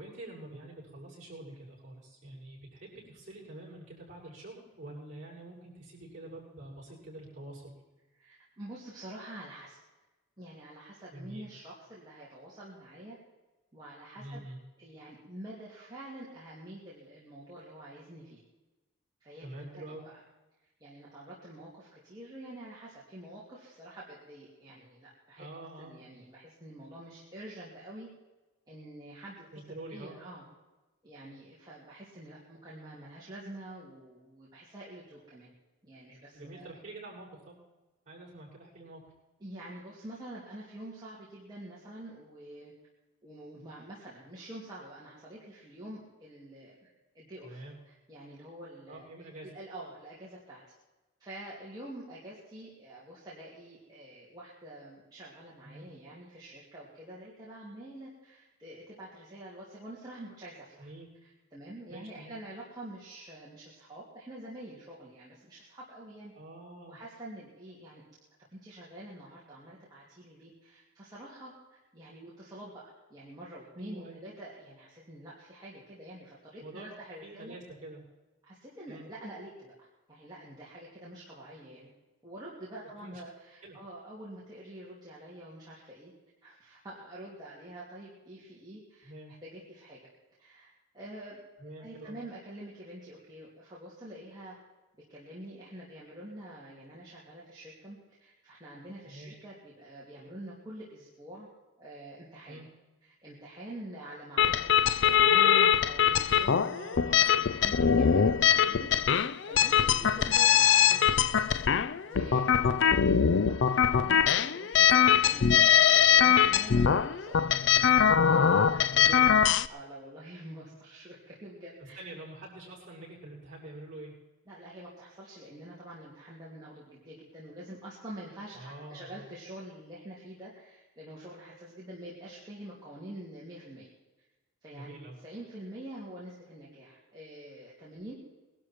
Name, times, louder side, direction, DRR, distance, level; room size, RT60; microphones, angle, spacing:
voice 1, 0.0-7.7 11.1-11.5 14.1-14.6 19.4-20.0 25.4-26.0 29.5-30.2 36.3-37.5 38.1-39.0 47.4-47.8 48.9-49.5 55.6-55.9 60.8-61.1 61.9-62.4 66.3-67.0 73.8-74.2 76.6-78.0 78.9-79.1 83.0-83.2 83.6-83.8 89.0-89.3 91.6-92.2 99.0-99.3 102.5-102.7 106.7-107.4 110.0-110.6 112.1-113.3 114.9-115.1 118.9-119.3 122.0-124.1 128.6-129.3 134.7-135.2, right 1 dB, 35° right, -6 dB, 6.9 m, -46 dB
voice 2, 8.1-9.8 10.4-13.2 13.7-14.5 14.8-18.4 19.2-19.4 19.8-20.2 20.8-25.5 25.8-28.1 28.7-29.6 29.9-30.4 31.0-35.5 35.8-36.7 39.4-42.7 43.2-46.9 47.1-49.0 49.4-50.6 51.2-60.9 61.2-66.3 66.9-68.0 68.5-72.7 73.1-77.5 78.4-81.9 82.2-86.1 86.4-89.1 89.4-90.0 90.4-90.7 90.9-91.4 91.8-94.5 95.1-101.5 101.8-102.6 103.2-106.9 107.3-108.9 109.5-110.5 110.9-111.4 112.0-113.2 113.5-119.2 119.7-122.0 124.5-133.9 134.6-138.1, right 1 dB, 20° right, -7 dB, 3.0 m, -47 dB
sound 1, 104.4-119.7, left 8 dB, 55° left, 0.4 m, -23 dB
21.5 x 12.0 x 4.7 m, 1.1 s
head